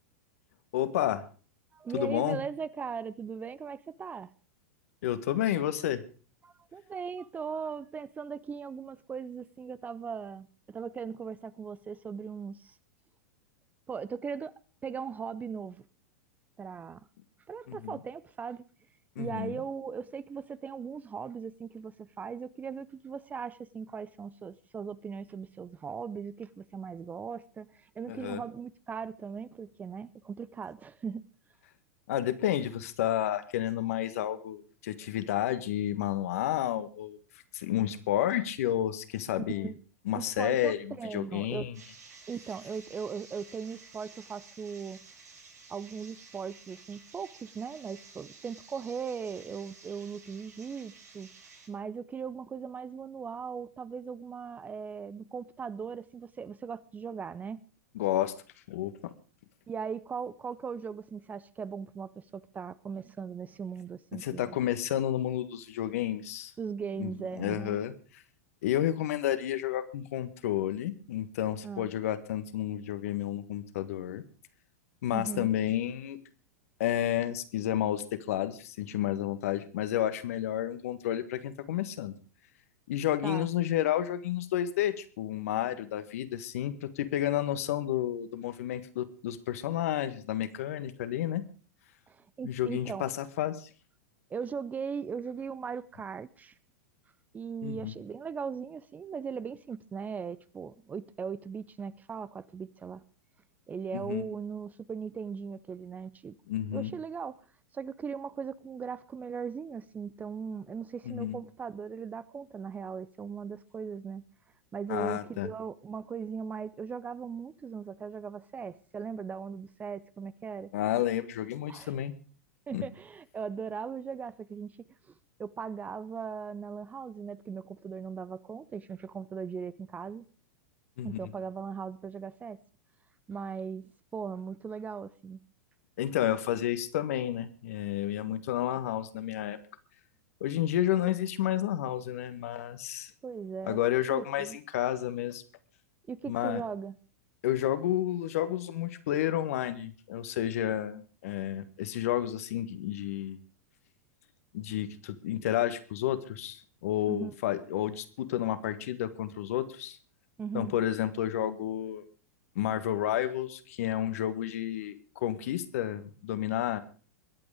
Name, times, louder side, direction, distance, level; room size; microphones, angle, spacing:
voice 1, 0.7-1.2 1.9-2.4 5.0-6.0 17.7-18.0 19.1-19.6 28.1-28.4 32.1-37.2 37.5-39.7 40.0-41.8 57.9-58.3 58.7-58.9 64.1-66.5 67.0-67.1 67.4-67.9 68.6-74.2 75.0-76.2 76.8-82.1 82.9-91.4 92.4-93.7 97.6-97.9 103.9-104.3 106.5-106.9 111.0-111.4 114.9-115.5 120.7-122.1 122.7-122.8 131.0-131.2 136.0-139.6 140.4-143.1 143.6-145.4 146.3-146.6 147.4-153.4 154.5-160.0 160.5-162.0 162.5-166.8, left 12 dB, 60° left, 1.6 m, -31 dB
voice 2, 1.7-4.3 6.4-12.8 13.9-14.5 14.8-15.8 16.6-17.0 17.5-18.6 19.2-31.2 39.4-39.8 40.1-41.7 42.3-45.0 45.7-51.3 51.7-57.6 59.7-64.6 66.6-67.8 71.6-71.9 75.1-75.5 83.2-83.5 92.1-93.1 94.3-96.5 97.3-103.0 103.7-106.3 106.7-107.4 107.7-114.2 114.7-120.7 121.7-121.9 122.7-125.1 125.4-130.3 131.0-132.6 133.3-135.4 143.2-143.8 144.1-144.6 146.1-146.9 157.1-157.3 160.4-160.7, right 6 dB, 20° right, 0.7 m, -39 dB
Locker room shower pan left, 41.7-51.7, right 4 dB, 80° right, 6.3 m, -53 dB
22.0 x 8.8 x 5.0 m
figure-of-eight pair, 95°, 9 cm